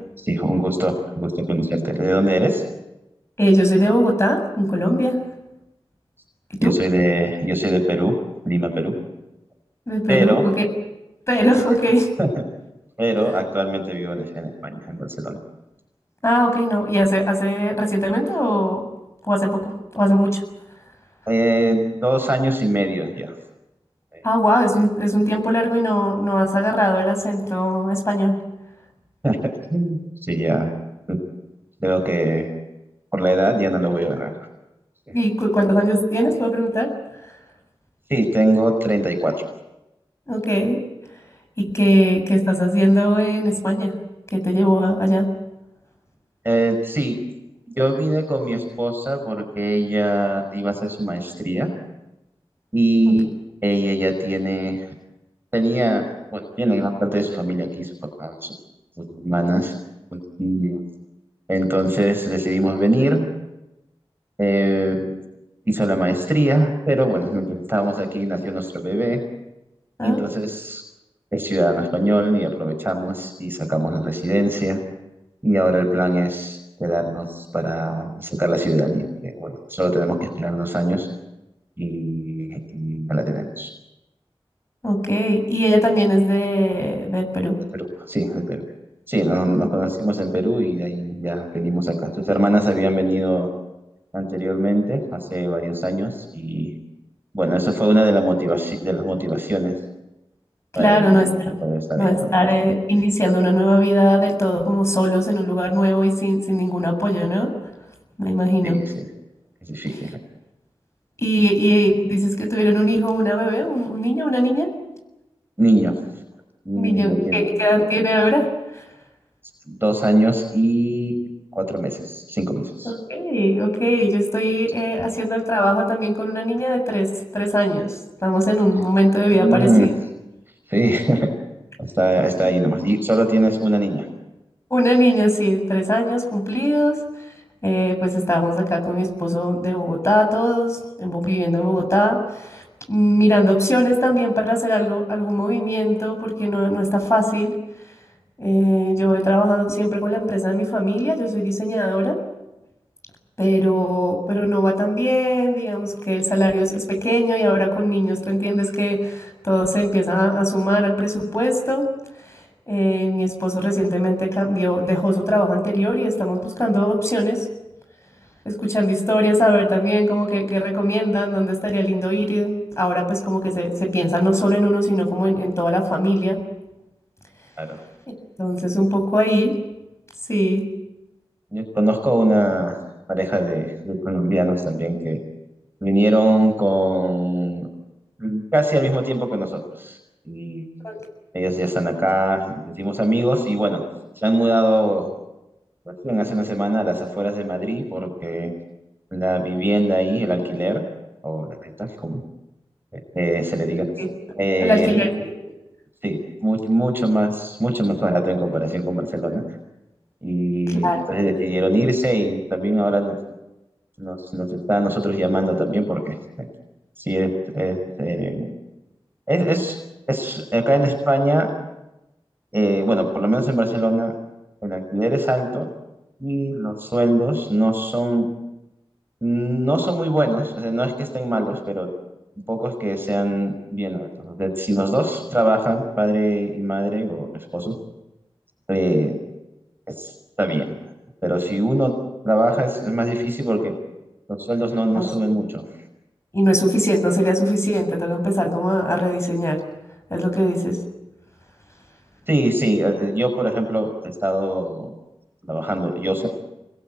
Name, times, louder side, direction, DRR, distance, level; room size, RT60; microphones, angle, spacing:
voice 1, 0.2-2.6 6.6-8.1 8.5-8.9 10.1-10.4 12.2-12.3 13.0-15.4 21.3-23.3 24.1-24.2 29.2-29.4 29.7-30.0 30.3-30.7 31.1-31.2 31.8-32.5 33.1-34.3 38.1-39.3 46.4-47.2 47.7-51.7 52.7-53.3 53.6-54.9 55.5-56.0 56.3-57.9 58.2-58.5 59.0-59.7 60.1-60.8 61.5-63.2 64.4-65.2 65.7-69.2 70.0-70.8 71.3-74.8 75.4-81.1 81.8-83.7 87.8-88.6 89.1-93.5 94.1-96.7 97.3-99.7 100.8-101.3 101.6-102.4 108.6-108.8 109.7-110.2 115.6-115.9 116.6-117.5 119.7-121.3 121.5-122.9 129.4-129.9 130.7-131.3 131.8-134.1 177.6-177.8 181.5-182.8 183.1-185.2 185.8-187.7 188.2-190.0 190.3-190.6 191.3-193.8 194.2-195.1 195.9-198.5 199.1-200.8 201.2-202.2 203.1-203.8 204.4-205.2 206.0-209.4 210.2-213.1 214.0-216.5 217.0-218.5 219.3-219.8 220.1-221.5 222.5-224.1 224.6-225.7 226.2-228.3 229.2-231.9 232.5-237.7 238.7-239.2 239.9-240.1 240.4-240.6 241.2-241.9 242.2-243.7 244.3-245.6 252.3-253.9 254.2-254.9 255.4-256.3, right 1 dB, 20° right, 5 dB, 5.7 m, -21 dB
voice 2, 3.4-5.2 6.5-6.7 9.9-10.6 11.3-12.1 16.2-18.9 19.2-20.4 24.2-28.4 35.1-36.9 40.3-40.8 41.6-43.9 44.3-45.3 53.1-53.2 70.0-70.2 84.8-87.6 89.6-89.7 100.8-101.6 102.0-107.5 108.2-108.8 111.2-114.7 116.8-118.5 118.7-118.8 123.1-129.7 134.7-137.0 137.6-147.6 148.4-152.2 153.4-161.9 162.7-167.5 168.5-176.4 178.4-179.5 180.3-180.7 190.8-190.9 204.0-204.1 204.6-205.3 210.8-211.1 244.9-245.1 246.3-249.6 250.1-250.8, equal, 30° left, 4 dB, 7.2 m, -20 dB
26.0 x 22.0 x 9.4 m, 0.96 s
wide cardioid pair, 65°, 10 cm